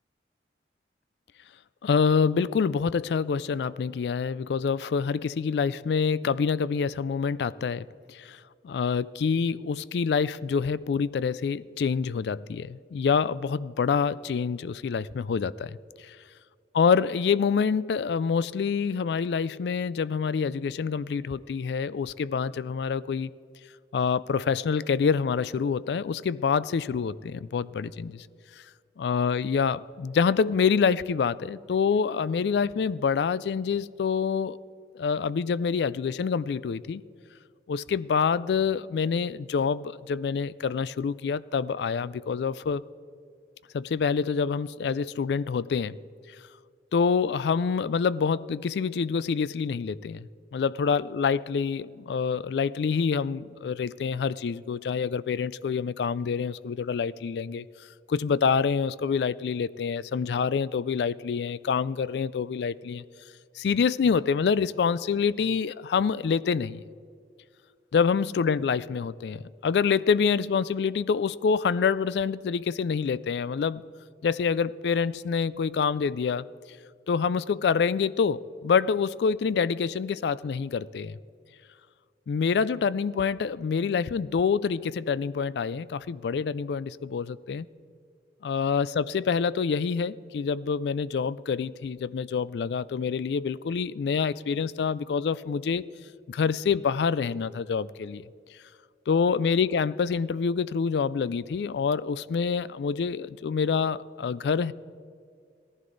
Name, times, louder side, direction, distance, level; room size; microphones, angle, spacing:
voice 1, 1.8-8.4 8.6-15.8 16.0-16.2 16.7-23.3 23.9-28.3 29.0-34.6 35.0-37.0 37.7-42.8 43.7-46.0 46.9-50.2 50.5-57.6 58.1-63.0 63.6-66.8 67.9-73.8 74.2-76.5 77.1-81.2 82.3-87.7 88.4-95.8 96.3-98.2 99.1-104.7, left 6 dB, 70° left, 0.3 m, -26 dB
18.0 x 14.5 x 3.9 m
head